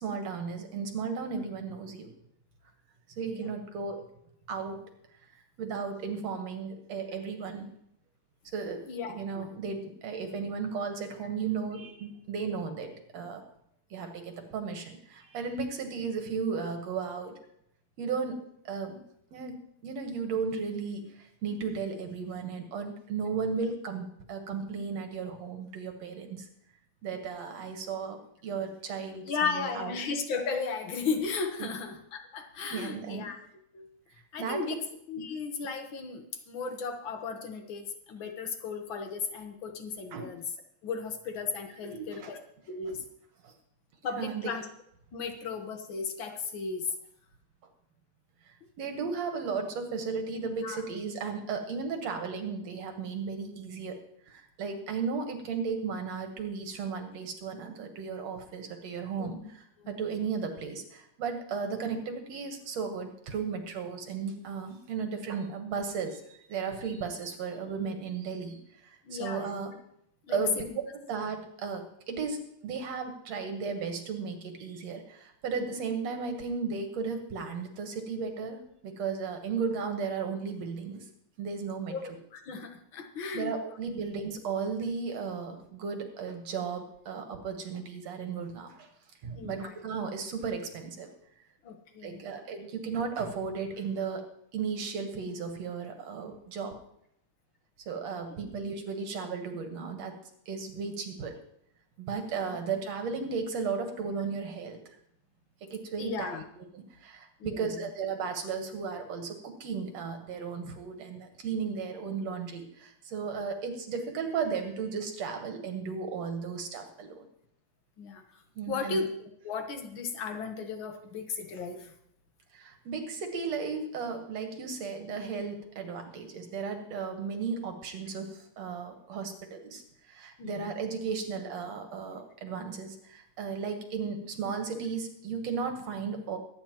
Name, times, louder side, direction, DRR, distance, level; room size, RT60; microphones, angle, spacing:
voice 1, 0.0-2.1 3.2-4.1 4.5-4.8 5.6-7.7 8.5-8.8 9.1-13.4 13.9-17.4 18.0-19.0 19.3-19.6 19.8-26.5 27.0-29.9 31.6-31.7 32.6-33.2 34.4-34.6 35.2-35.3 40.1-40.3 41.8-42.3 42.9-43.0 43.4-43.5 44.2-44.5 48.5-54.0 54.3-69.7 70.3-70.6 71.1-81.0 81.4-81.9 83.3-88.9 89.2-91.1 92.0-94.3 94.5-96.7 97.9-100.2 100.5-101.3 102.0-105.0 105.6-117.3 118.6-119.0 122.5-136.4, right 5 dB, 65° right, 5 dB, 2.3 m, -35 dB
voice 2, 8.9-9.5 29.3-33.4 33.7-33.9 34.3-34.8 35.1-40.4 40.8-42.4 42.7-43.0 44.0-44.7 45.1-46.9 50.6-50.8 59.1-59.5 59.8-60.0 69.1-69.6 70.3-70.4 81.9-83.5 89.3-89.8 91.6-92.2 98.4-98.5 102.5-102.6 106.0-106.4 107.4-107.7 118.0-118.4 118.7-121.9 130.4-130.7, left 5 dB, 55° left, 6 dB, 1.4 m, -35 dB
24.0 x 9.7 x 3.0 m, 0.72 s
omnidirectional pair, 3.5 m